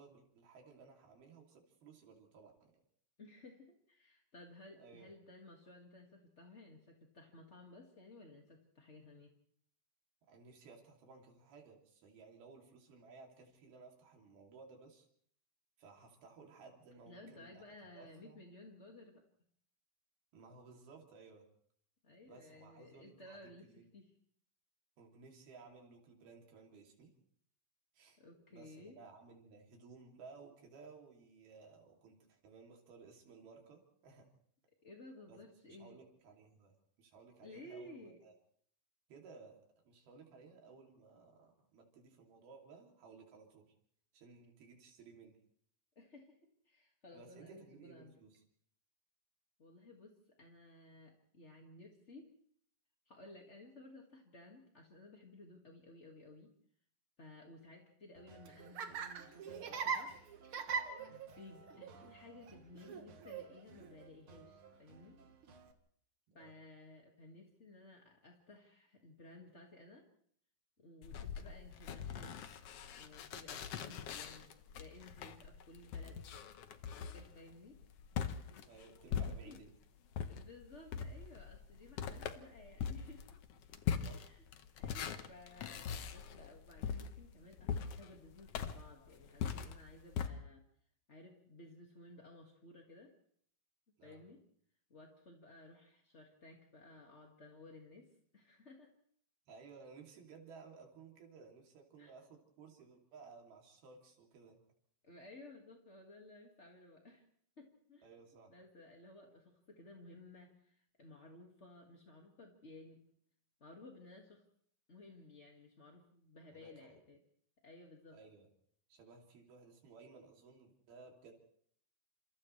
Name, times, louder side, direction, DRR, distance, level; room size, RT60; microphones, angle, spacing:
voice 1, 0.0-2.7 4.8-5.1 10.3-15.1 15.8-17.6 18.0-18.4 20.3-21.5 22.3-23.8 25.0-27.2 27.9-28.2 28.5-34.3 35.3-38.3 39.1-43.7 44.1-45.4 47.1-48.4 61.7-61.9 66.3-66.5 78.7-79.7 84.0-84.3 94.0-94.2 99.5-104.6 108.0-108.5 116.5-117.0 118.1-118.5 118.9-121.3, right 4 dB, 85° right, 1 dB, 4.8 m, -58 dB
voice 2, 3.2-9.3 17.0-19.2 22.0-24.1 28.2-28.9 34.8-36.0 37.4-38.2 45.9-46.4 46.6-48.1 49.6-52.3 53.0-56.5 57.2-60.1 61.1-65.2 66.3-70.1 70.8-72.4 72.9-76.3 76.9-77.8 79.1-79.7 80.3-83.3 84.1-84.4 84.8-90.6 91.1-93.1 94.0-94.4 94.9-98.9 102.0-102.1 105.0-107.2 107.6-108.1 108.5-113.0 113.6-114.4 114.9-117.2 117.6-118.2, left 2 dB, 30° left, 0 dB, 1.3 m, -56 dB
Laughter, 58.2-65.7, right 6 dB, 55° right, 1.6 m, -44 dB
sound 1, 71.0-79.8 80.1-90.3, left 7 dB, 75° left, 1.3 m, -42 dB
30.0 x 27.5 x 3.3 m, 0.64 s
omnidirectional pair, 4.3 m